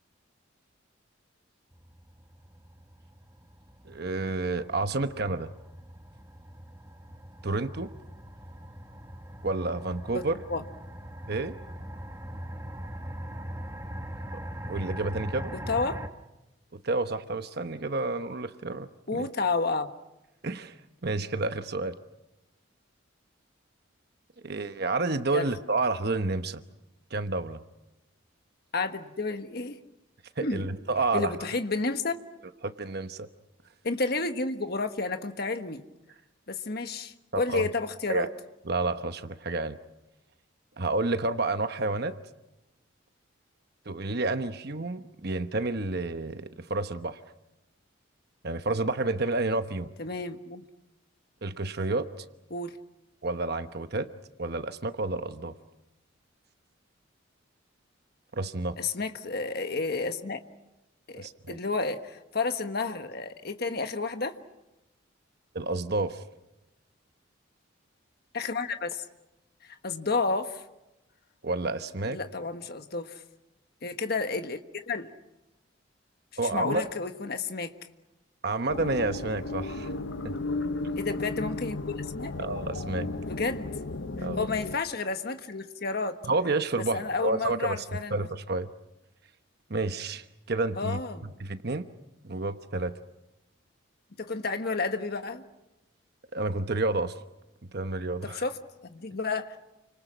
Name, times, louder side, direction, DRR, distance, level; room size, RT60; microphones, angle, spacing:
sound 1, 1.7-16.1, equal, 15° right, 1.2 m, -41 dB
voice 1, 3.9-5.5 7.4-7.9 9.4-10.4 11.3-11.5 14.7-15.5 16.7-19.3 20.4-20.8 21.0-22.0 24.4-26.6 27.1-27.6 30.4-31.3 32.6-33.3 37.3-37.6 38.1-38.3 38.7-39.8 40.8-42.1 43.8-47.2 48.4-49.9 51.4-52.1 53.2-54.1 54.4-55.5 58.3-58.8 61.2-61.6 65.5-66.2 71.4-72.2 76.4-76.8 78.4-79.9 80.2-80.3 82.4-83.1 84.1-84.4 86.2-88.7 89.7-91.0 91.4-91.8 92.2-93.0 96.3-97.1 97.7-98.4, right 3 dB, 55° right, 9 dB, 1.1 m, -30 dB
voice 2, 10.1-10.6 15.7-16.0 19.1-19.9 25.3-25.5 28.7-29.7 30.4-30.7 31.1-32.2 33.8-35.8 36.5-38.3 50.0-50.6 52.5-52.8 58.8-60.4 61.1-64.4 68.3-69.0 69.8-70.6 72.1-73.2 73.8-75.1 76.5-77.7 81.0-82.3 83.3-83.7 84.2-86.2 86.7-88.3 90.8-91.3 94.1-95.4 98.2-99.6, left 3 dB, 50° left, 7 dB, 1.4 m, -31 dB
sound 2, 78.7-84.8, left 2 dB, 65° left, 0.9 m, -34 dB
29.5 x 26.0 x 6.2 m, 0.97 s
head